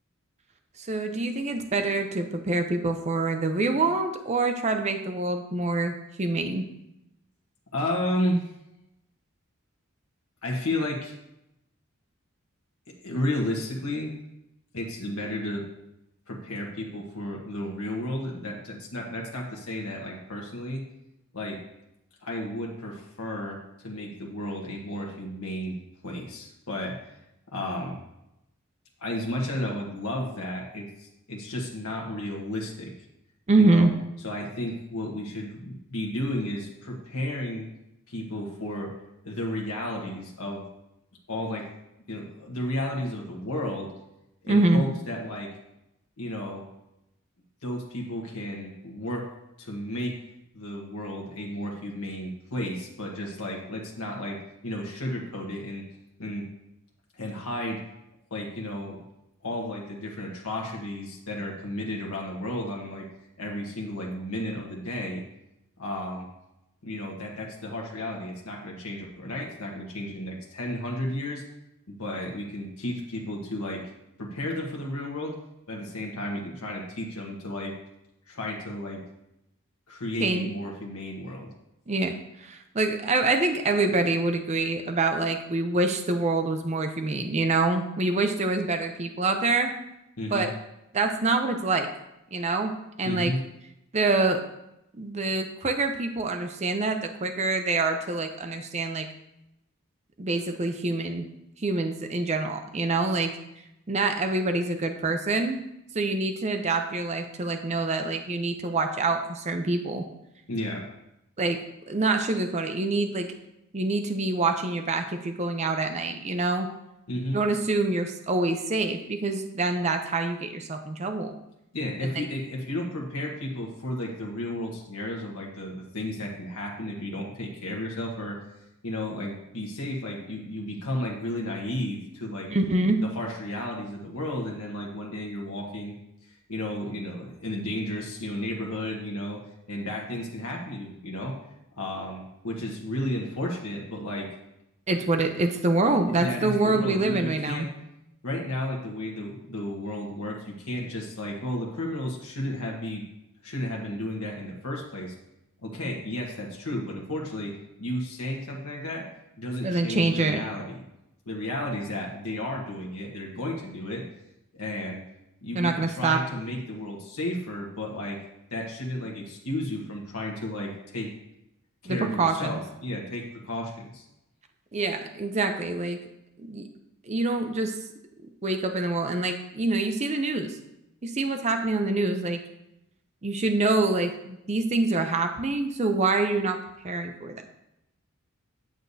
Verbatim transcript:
So, do you think it's better to prepare people for the real world or try to make the world more humane? Um, I feel like i- realistically, it's better to prepare people for the real world. That that's not that's not to say that like personally, like I would prefer to make the world a more humane place. But um as much as I would love that, it's it's just not realistic, you know? Hmm. So I think what we should be doing is preparing people for the realities of all like, you know, the realities of the world in Hmm. hopes that like, you know, those people can work to make the world a more humane place, but just like let's not like, you know, sugarcoat it and and and hide like you know all of like the different atrocities that are committed around the world on like every single like minute of the day. um you know that that's the harsh reality. It's not going to change overnight, it's not going to change in the next ten one hundred years, but we can teach people to like prepare them for the real world, but at the same time we can try to teach them to like try to like create a Change. more humane world. Yeah. Like, I, I think everybody would agree about, like, we wish the world was more humane, you know? We wish there was better people out there, but Hmm. that's not what it's like, you know? And like Hmm. the the quicker people understand that, the quicker they are to like understand like basically human humans in general, you know? Like not everybody's a good person. So you need to adapt your life to like know that like you need to watch out for certain people. Yeah. Like not sugarcoat it. You need like you need to be watching your back if you're going out at night, you know? Hmm. Don't assume you're s- always safe because then that's how you get yourself in trouble. Yeah, And if you like i- if you don't prepare people for like the real world scenarios of like the the things that can happen if you don't take care of yourself or you know like be safe, like you you become like really naive to like the mhm. harsh realities of the world, and then like one day you're walking, you know, you know, in a dangerous you know neighborhood, you know, and bad things can happen to you, you know, um, which is really unfortunate, but like It's what it it's the world. That's that the is the world we world. You live in you right now. can't right now, like the way the the world works, you can't just like, well, the criminals shouldn't have be shouldn't have been doing that in the first place. Okay, yes, that's true, but unfortunately, you saying something like that doesn't Doesn't change change the it. reality. The reality is that they are doing it, they're going to do it, and you They're we not can gonna try stop. to make the world safer, but like that shouldn't like excuse you from trying to like take The care of yourself. precautions. Yeah, take precautions. Yeah, exactly. Like y- you don't just wake up in the world and like, you know, you see the news. You see what's happening on the news. Like you should know like these things are happening, so why are you not preparing for them?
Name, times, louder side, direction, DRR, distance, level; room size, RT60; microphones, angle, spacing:
voice 1, 0.8-6.6 33.5-33.9 44.5-44.8 80.2-80.5 81.9-82.1 82.4-89.7 90.3-90.5 90.9-91.9 92.3-92.7 93.0-93.3 93.9-94.4 94.9-99.1 100.2-101.2 101.6-103.3 103.9-105.6 105.9-110.0 111.4-111.6 111.9-113.3 113.7-116.7 117.3-121.3 122.1-122.2 132.5-133.0 144.9-147.7 159.6-160.4 165.5-166.2 171.9-172.6 174.7-176.0 176.4-176.7 177.1-177.8 178.4-180.6 181.0-182.4 183.2-186.6 186.8-187.4, right 3 dB, 30° right, 6 dB, 0.5 m, -26 dB
voice 2, 7.7-8.5 10.4-11.1 13.0-14.1 14.7-15.6 16.3-20.8 21.3-21.6 22.2-25.8 26.0-27.0 27.5-28.0 29.0-32.9 33.6-33.9 34.2-37.7 38.1-38.9 39.2-40.6 41.3-41.7 42.1-43.9 44.4-45.5 46.2-46.6 47.6-49.3 49.6-50.2 50.5-55.8 56.2-56.5 57.1-57.8 58.3-59.0 59.4-63.1 63.4-65.2 65.8-66.3 66.8-71.4 71.9-73.8 74.2-75.3 75.7-77.7 78.3-79.0 79.9-81.5 90.2-90.5 93.0-93.4 110.5-110.9 117.1-117.4 121.7-128.5 128.8-132.5 133.0-135.9 136.5-139.4 139.7-141.4 141.7-144.3 146.2-147.7 148.2-153.0 153.4-155.1 155.6-157.5 157.8-159.1 159.4-160.8 161.3-164.0 164.5-165.0 165.4-168.2 168.5-171.1 171.8-174.0, left 1 dB, 90° left, -1 dB, 1.2 m, -33 dB
8.8 x 8.0 x 2.7 m, 0.86 s
head